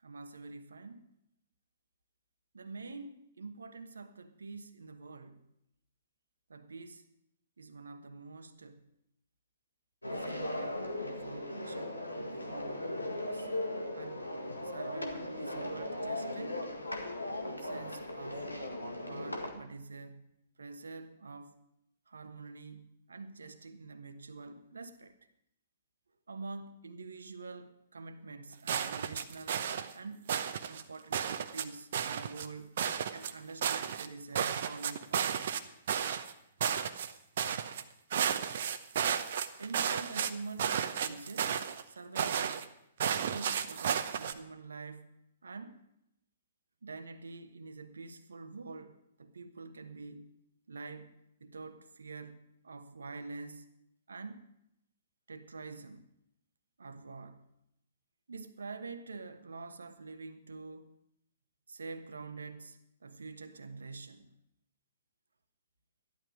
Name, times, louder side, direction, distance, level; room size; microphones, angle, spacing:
voice 1, 0.0-1.1 2.5-5.5 6.5-7.0 7.6-8.9 10.1-13.5 13.9-14.3 14.6-16.7 17.4-18.7 19.0-21.6 22.1-25.2 26.3-29.6 29.9-30.3 30.7-32.8 33.1-35.7 39.6-41.6 41.9-42.8 43.0-45.8 46.8-50.3 50.7-53.7 54.1-54.5 55.3-56.1 56.8-57.5 58.3-60.9 61.7-64.3, right 4 dB, 70° right, 1.2 m, -47 dB
sound 1, 10.0-19.5, left 1 dB, 85° left, 1.7 m, -38 dB
sound 2, 28.7-29.9 30.3-30.8 31.1-31.6 31.9-32.5 32.8-34.1 34.4-35.6 35.9-36.3 36.6-37.1 37.4-37.8 38.1-40.3 40.6-41.8 42.2-42.7 43.0-44.3, right 8 dB, 55° right, 0.8 m, -33 dB
13.0 x 11.5 x 4.9 m
figure-of-eight pair, 115°, 0 cm